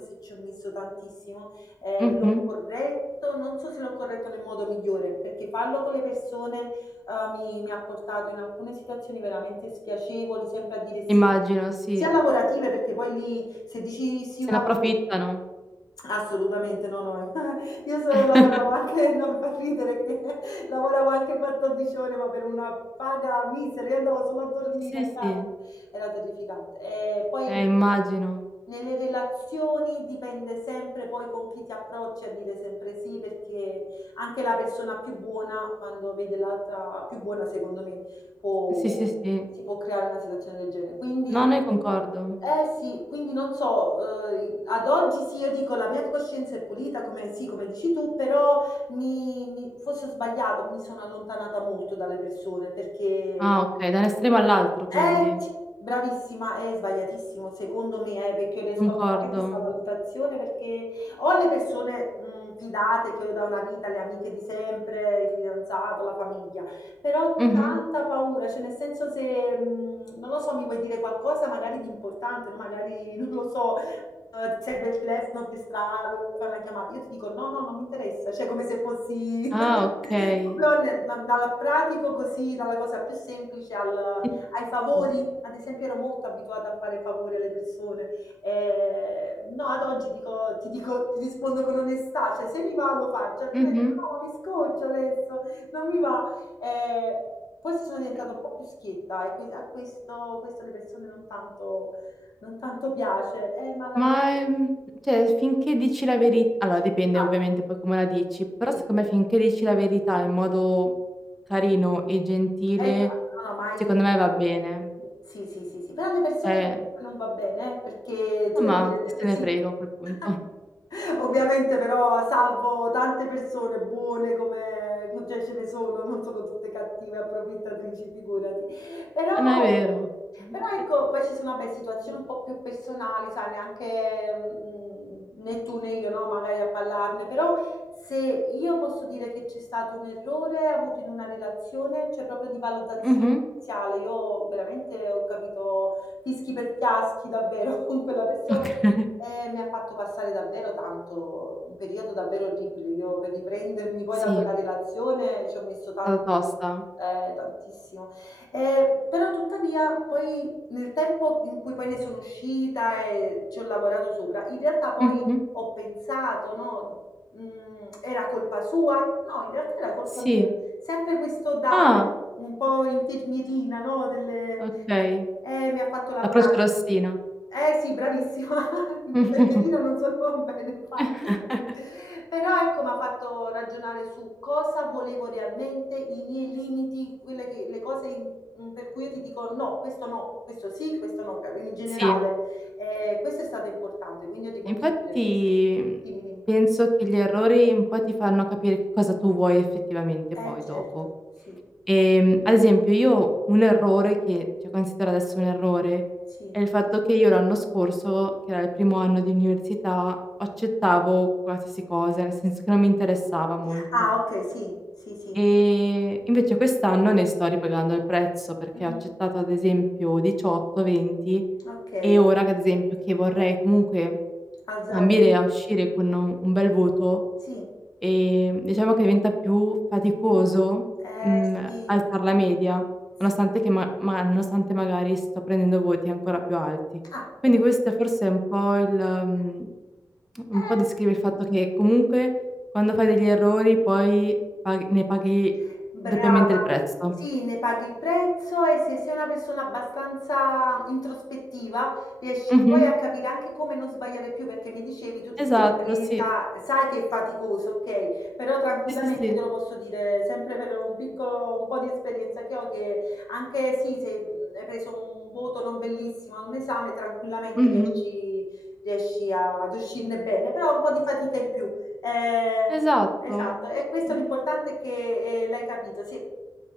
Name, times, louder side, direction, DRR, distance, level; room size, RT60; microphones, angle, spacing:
voice 1, 0.2-0.9 1.3-1.5 1.8-3.0 3.2-6.7 7.1-11.1 12.0-13.4 13.7-14.8 16.0-25.3 25.9-27.7 28.7-33.8 34.2-38.0 38.4-39.0 39.7-41.4 42.4-53.5 54.9-55.5 55.8-59.2 59.5-74.0 74.3-84.2 84.5-88.1 88.4-96.3 96.6-97.2 97.6-98.4 98.8-101.9 102.4-104.0 107.1-107.3 108.7-108.8 112.8-114.0 115.0-115.1 115.3-116.6 117.0-119.4 120.1-120.3 120.9-129.7 130.4-137.6 138.1-139.3 139.5-143.3 143.7-145.9 146.3-148.7 149.2-156.2 157.0-157.5 157.9-165.2 165.5-166.9 167.3-170.5 170.9-172.1 172.4-174.6 175.4-176.6 177.5-181.1 181.8-190.2 190.6-192.3 192.8-193.8 194.0-194.6 195.1-195.2 196.0-196.4 200.3-200.8 201.5-201.6 206.4-206.5 213.7-214.7 215.1-215.4 218.7-219.1 221.6-222.1 224.7-225.2 227.5-227.6 231.0-231.9 233.3-233.5 237.1-237.5 240.5-240.8 245.9-246.6 247.2-255.4 255.8-268.4 268.8-271.7 272.0-272.7 273.2-276.3, left 1 dB, 80° left, -1 dB, 0.8 m, -28 dB
voice 2, 2.0-2.4 11.1-12.0 14.5-15.4 18.1-18.6 24.9-25.5 27.5-28.4 38.8-39.5 41.3-42.4 53.4-55.4 58.8-59.6 67.4-67.7 79.5-80.6 93.5-94.0 103.9-104.7 105.1-107.6 107.8-110.9 111.5-113.1 113.9-114.9 116.4-116.7 118.6-118.9 119.2-119.7 120.0-120.4 129.4-130.1 130.4-130.6 143.0-143.4 148.6-149.1 154.3-154.5 156.0-156.8 165.0-165.4 170.2-170.5 171.7-172.1 174.6-175.3 176.3-177.2 179.1-179.6 181.0-181.6 192.0-192.2 194.7-196.0 196.5-201.1 201.9-204.4 204.7-206.0 206.5-210.2 210.6-211.6 211.9-213.9 215.3-218.5 218.8-221.4 222.0-224.2 224.9-227.2 228.0-230.8 231.2-232.8 233.2-235.2 235.5-236.8 237.4-239.7 240.5-242.3 242.7-244.4 244.6-245.5 246.0-247.2 252.5-252.9 255.4-256.2 259.2-259.4 267.6-267.9 272.7-273.5, equal, ahead, 3 dB, 0.4 m, -22 dB
5.1 x 2.3 x 2.9 m, 1.2 s
wide cardioid pair, 80°, 6 cm